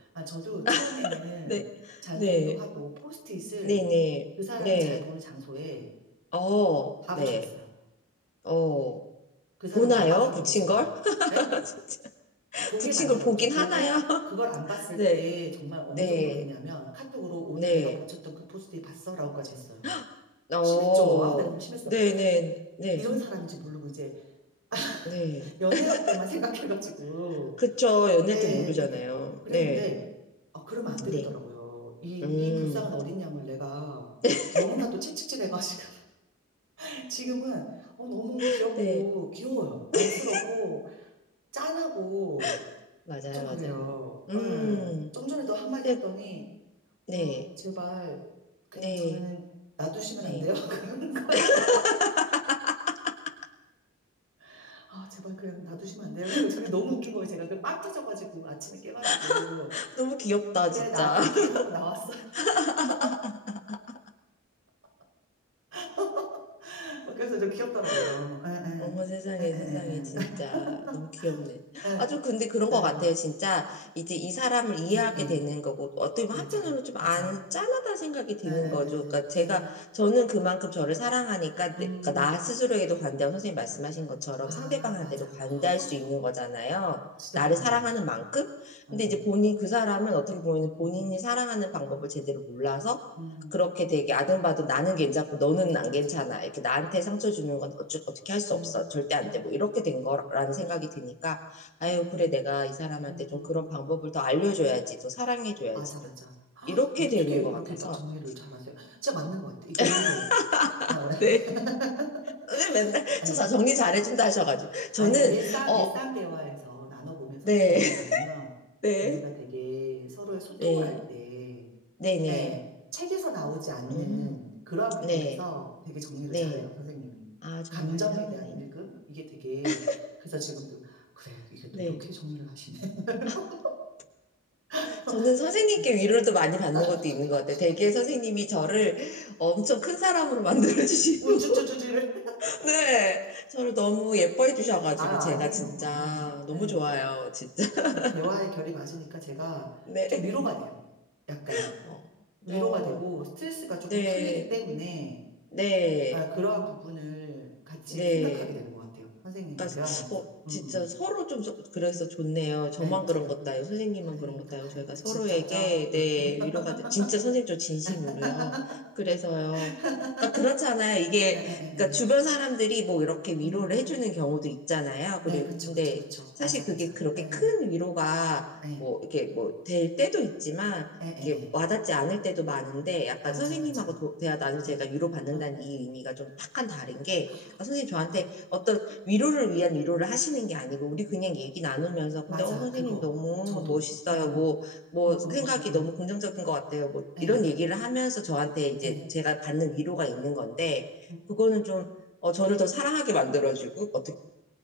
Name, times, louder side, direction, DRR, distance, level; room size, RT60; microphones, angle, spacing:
voice 1, 0.1-1.6 2.0-3.8 4.5-5.9 7.1-7.2 7.5-7.6 9.6-10.4 11.3-11.4 12.7-13.3 13.5-13.9 14.3-17.8 18.2-19.9 20.6-21.8 22.9-24.2 24.7-27.5 28.3-28.9 29.4-30.0 30.7-34.1 34.5-36.0 36.8-41.1 41.5-42.5 43.3-46.4 47.1-48.2 48.7-49.4 49.8-51.4 54.4-59.7 60.7-62.2 65.7-69.0 69.4-70.3 70.9-71.4 71.8-72.1 72.7-73.0 74.9-75.3 76.3-76.7 77.0-77.3 78.4-79.7 81.8-82.4 84.4-85.9 87.2-87.8 88.9-89.2 90.5-91.1 93.1-93.5 95.5-95.6 98.5-98.7 99.2-99.4 101.8-102.3 103.1-103.7 105.7-110.2 110.9-111.2 111.8-112.9 113.2-113.4 115.0-118.5 119.0-121.6 122.3-122.6 122.9-127.2 127.7-129.8 130.4-133.4 134.7-135.3 136.7-136.9 141.2-142.5 145.0-146.7 147.9-149.7 150.1-150.8 151.3-151.7 152.5-155.2 156.1-160.1 160.4-160.8 162.8-163.5 164.1-166.0 167.0-167.1 167.8-167.9 168.2-168.8 169.5-170.2 171.3-172.0 173.4-173.8 175.2-175.7 176.2-177.4 178.6-178.8 181.0-181.5 183.3-183.9 184.6-184.8 185.3-185.5 187.3-187.4 192.3-193.0 193.5-193.8 194.1-194.4 195.0-195.8 197.2-197.4 198.8-199.0, right 1 dB, 75° right, 2 dB, 5.1 m, -34 dB
voice 2, 0.7-1.2 1.5-2.6 3.6-4.2 4.6-5.0 6.3-7.4 8.4-9.1 9.7-11.6 12.5-14.2 15.0-15.2 15.9-16.4 17.6-18.0 19.8-20.0 20.5-21.5 21.9-23.0 25.1-26.2 27.6-29.8 31.1-31.2 32.2-32.8 34.2-34.7 38.4-39.0 39.9-40.4 42.4-42.6 43.1-43.8 44.3-45.1 45.8-46.0 47.1-47.5 48.7-49.2 50.2-50.4 51.3-53.1 56.2-56.4 59.0-59.5 59.7-61.6 62.3-63.3 63.7-64.0 67.9-68.2 68.8-70.5 71.2-87.0 87.3-93.0 93.5-98.0 98.2-105.8 106.7-107.4 107.8-108.0 109.8-111.4 112.5-115.9 117.4-118.3 118.8-119.2 120.6-121.0 122.0-122.5 123.9-124.4 125.0-125.4 126.3-126.6 127.4-128.4 129.6-130.0 131.7-132.0 135.1-141.6 142.4-145.0 145.2-145.5 145.8-148.1 149.9-150.3 151.5-152.0 152.5-153.0 153.8-154.5 155.5-156.2 157.9-158.5 159.6-160.2 160.5-168.5 169.0-169.7 170.2-176.0 176.4-178.4 178.8-180.9 181.2-187.3 187.6-200.8 201.3-201.8 202.2-204.1, left 2 dB, 35° left, 8 dB, 1.5 m, -27 dB
28.5 x 23.0 x 4.0 m, 0.91 s
head